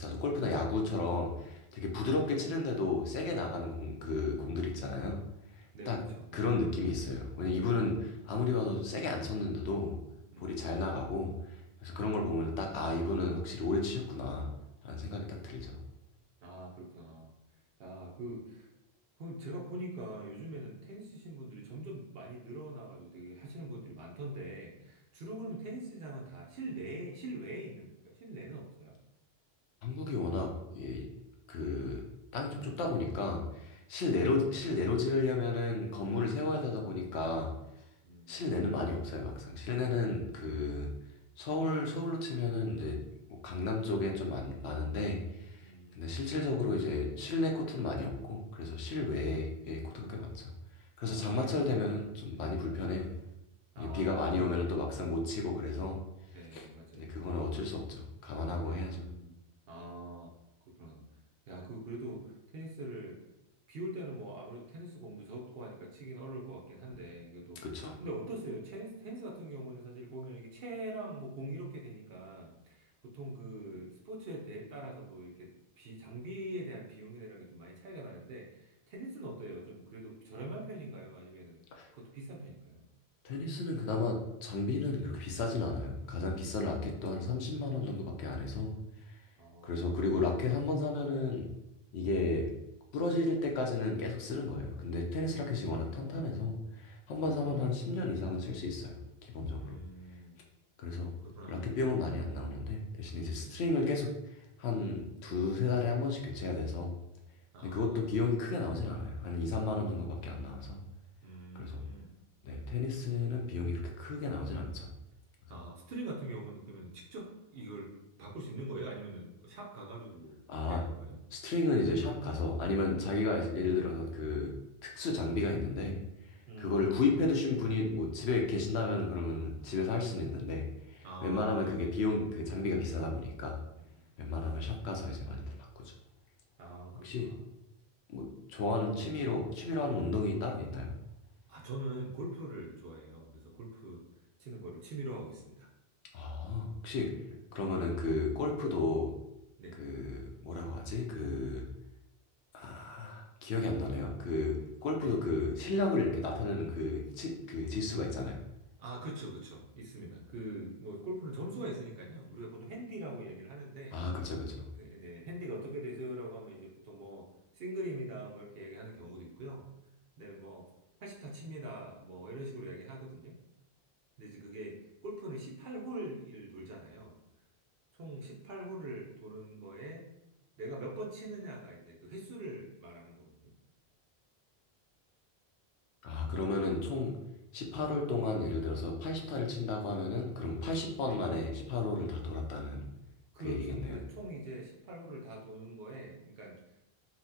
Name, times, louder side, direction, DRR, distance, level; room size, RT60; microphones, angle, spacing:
voice 1, 0.0-5.2 5.5-6.0 6.3-9.9 10.4-14.5 14.8-15.8 29.8-31.0 31.5-32.0 32.3-37.5 38.3-40.9 41.4-43.0 43.3-50.5 51.0-53.1 53.8-56.0 56.5-56.7 56.9-59.0 67.6-68.0 81.7-81.9 83.2-88.7 89.6-91.5 91.9-92.5 92.9-99.0 99.2-99.8 100.8-101.1 101.5-104.1 104.6-106.9 107.6-110.8 111.5-111.8 112.4-114.9 120.5-120.8 121.3-124.5 124.8-126.0 126.6-133.6 134.2-135.9 137.0-137.3 138.1-140.9 146.1-147.1 147.5-149.1 149.8-151.6 152.5-154.6 154.8-158.4 163.9-164.7 186.0-187.1 187.5-192.9 193.4-194.0, left 3 dB, 85° left, 1 dB, 0.8 m, -33 dB
voice 2, 5.7-6.5 10.3-10.7 15.0-15.5 16.4-17.3 17.8-18.7 19.2-29.0 38.0-38.5 39.7-40.3 45.6-46.1 51.0-51.8 52.6-52.8 53.7-54.8 56.3-57.2 58.6-59.4 59.7-60.3 60.8-61.0 61.5-63.2 63.7-75.5 75.8-81.6 81.9-82.8 89.4-90.0 97.2-97.7 99.6-100.4 101.2-101.7 103.4-103.6 107.5-108.1 109.7-110.0 111.2-112.1 115.5-117.9 118.2-120.4 120.7-121.2 126.5-127.1 131.0-131.9 133.7-134.6 136.6-137.4 139.0-139.1 141.5-144.0 144.4-145.7 149.6-149.8 155.0-155.1 158.8-164.0 164.7-167.3 167.5-169.7 170.2-170.7 171.0-173.4 174.2-174.8 175.0-177.1 177.9-180.1 180.6-183.5 191.0-191.2 193.3-196.6, right 1 dB, 70° right, -1 dB, 0.8 m, -44 dB
4.2 x 2.0 x 2.7 m, 0.88 s
omnidirectional pair, 1.1 m